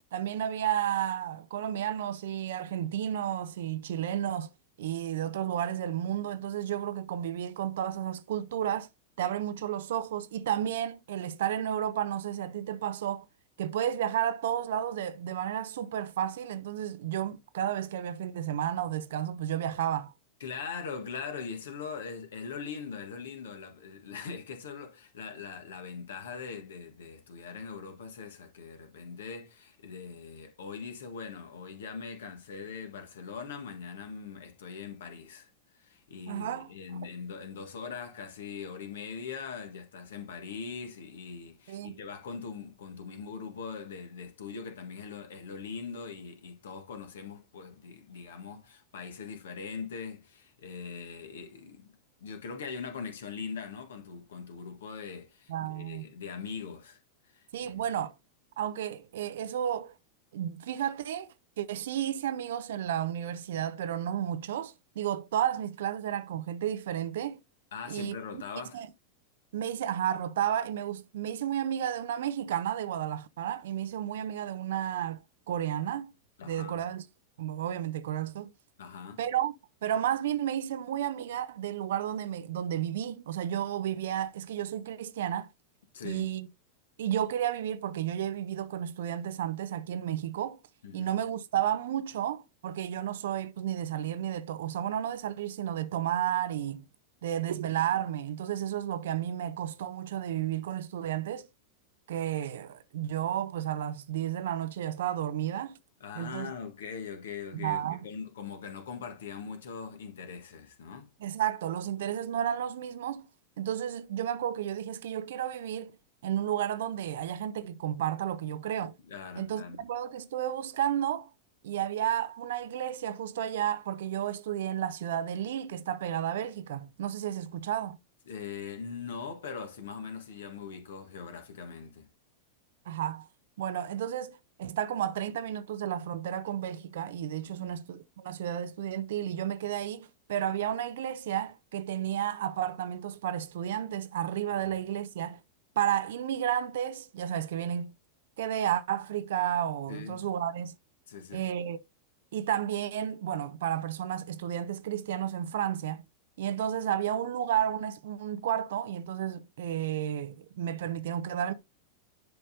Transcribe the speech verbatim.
También había colombianos y argentinos y chilenos y de otros lugares del mundo. Entonces yo creo que convivir con todas esas culturas te abre mucho los ojos. Y también el estar en Europa, no sé si a ti te pasó, que puedes viajar a todos lados de, de manera súper fácil. Entonces yo cada vez que había fin de semana o descanso, pues yo viajaba. Claro, claro, y eso es lo, es, es lo lindo, es lo lindo, la- la- es que eso es lo- la, la- la ventaja de, de- de estudiar en Europa es esa, que de repente de, hoy dices, bueno, hoy ya me cansé de Barcelona, mañana mm, estoy en París. Ajá. Y en, en do- en dos horas, casi hora y media, ya estás en París y, y Sí. te vas con tu, con tu mismo grupo de, de estudio, que también es lo, es lo lindo y, y todos conocemos, pues, di- digamos, países diferentes. Eh, y yo creo que hay una conexión linda, ¿no? Con tu, con tu grupo de, de, de amigos. Sí, Eh, bueno, aunque eh, eso, fíjate que sí hice amigos en la universidad, pero no muchos. Digo, todas mis clases eran con gente diferente ah, siempre y me rotabas. hice, me hice, ajá, rotaba y me, gus- me hice muy amiga de una mexicana de Guadalajara y me hice muy amiga de una coreana, de Ajá, Corea del Sur, como obviamente Corea del Sur. ajá. Pero, pero más bien me hice muy amiga del lugar donde, me, donde viví. O sea, yo vivía, es que yo soy cristiana Sí. y, y yo quería vivir porque yo ya he vivido con estudiantes antes aquí en México y no Ujú. me gustaba mucho porque yo no soy pues ni de salir ni de, to o sea, bueno, no de salir, sino de tomar y de desvelarme. Entonces eso es lo que a mí me costó mucho de vivir con estudiantes, que yo pues a las diez de la noche ya estaba dormida. Entonces, Ah, ok, ok, ok, ok. ajá. Con- Como que no compartían muchos intereses, ¿no? Exacto, los intereses no eran los mismos. Entonces yo me acuerdo que yo dije, es que yo quiero vivir en un lugar donde haya gente que comparta lo que yo creo. Claro, Entonces claro. me acuerdo que estuve buscando y había una iglesia justo allá, porque yo estudié en la ciudad de Lille, que está pegada a Bélgica. No sé si has escuchado. Eh, no, pero sí más o menos sí ya me ubico geográficamente. Ajá. Bueno, entonces está como a treinta minutos de la frontera con Bélgica y de hecho es una, estu- una ciudad estudiantil y yo me quedé ahí, pero había una iglesia que tenía apartamentos para estudiantes arriba de la iglesia, para inmigrantes, ya sabes, que vienen que de África o de otros Sí, lugares, sí, sí. eh, y también, bueno, para personas, estudiantes cristianos en Francia. Y entonces había un lugar, un, es- un cuarto, y entonces eh, me permitieron quedar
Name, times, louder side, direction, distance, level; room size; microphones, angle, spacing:
voice 1, 0.1-4.5 4.8-8.9 9.2-13.3 13.6-20.1 36.3-36.7 41.7-42.0 55.5-56.0 57.5-58.1 58.6-59.9 60.3-61.3 61.6-67.4 67.9-68.4 68.7-68.9 69.5-76.1 76.5-77.0 77.4-78.5 79.2-79.5 79.8-85.5 86.0-86.5 87.0-90.6 90.9-96.8 97.2-101.5 102.1-105.8 106.2-106.5 107.5-108.1 111.2-113.3 113.6-115.9 116.2-118.9 119.4-121.3 121.6-128.0 132.9-133.3 133.6-145.4 145.8-147.9 148.4-150.8 151.3-151.8 152.3-156.0 156.4-161.5, right 10 dB, 60° right, 0.6 m, -32 dB
voice 2, 20.4-35.5 35.7-51.9 52.2-57.0 57.3-57.8 67.7-68.8 75.9-76.0 76.4-76.8 78.8-79.2 85.9-86.3 90.8-91.1 106.0-111.1 119.0-119.8 128.3-132.1 137.4-137.8 144.6-144.7 149.9-150.2 151.1-151.5, left 5 dB, 60° left, 1.5 m, -41 dB
10.5 x 5.4 x 2.7 m
figure-of-eight pair, 90°, 0 cm